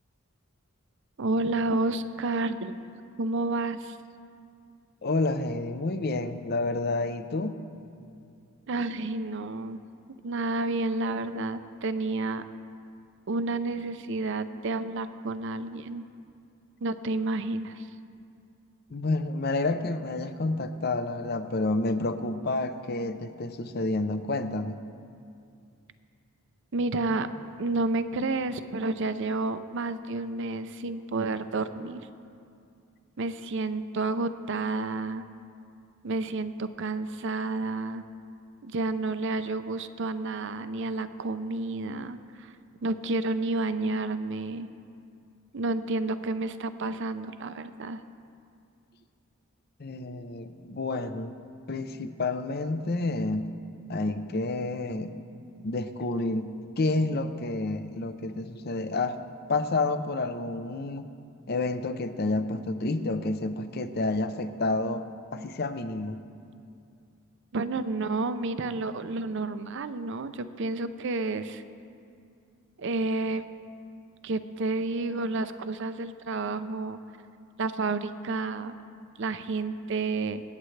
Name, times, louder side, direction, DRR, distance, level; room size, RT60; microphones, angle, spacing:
voice 1, 1.2-2.8 3.2-4.0 8.7-9.8 10.2-12.4 13.3-16.0 16.8-17.9 26.7-27.3 27.6-32.0 33.2-35.2 36.0-38.0 38.6-42.5 42.8-44.7 45.5-48.0 67.5-71.6 72.8-73.4 74.2-77.0 77.6-78.7 79.2-80.4, right 3 dB, 60° right, 11 dB, 0.5 m, -30 dB
voice 2, 5.0-7.6 18.9-24.8 49.8-51.3 51.7-53.5 53.9-55.1 55.6-56.5 56.8-59.2 59.5-61.1 61.5-65.0 65.3-66.2, left 2 dB, 45° left, 9 dB, 0.6 m, -29 dB
24.5 x 9.0 x 3.3 m, 2.5 s
head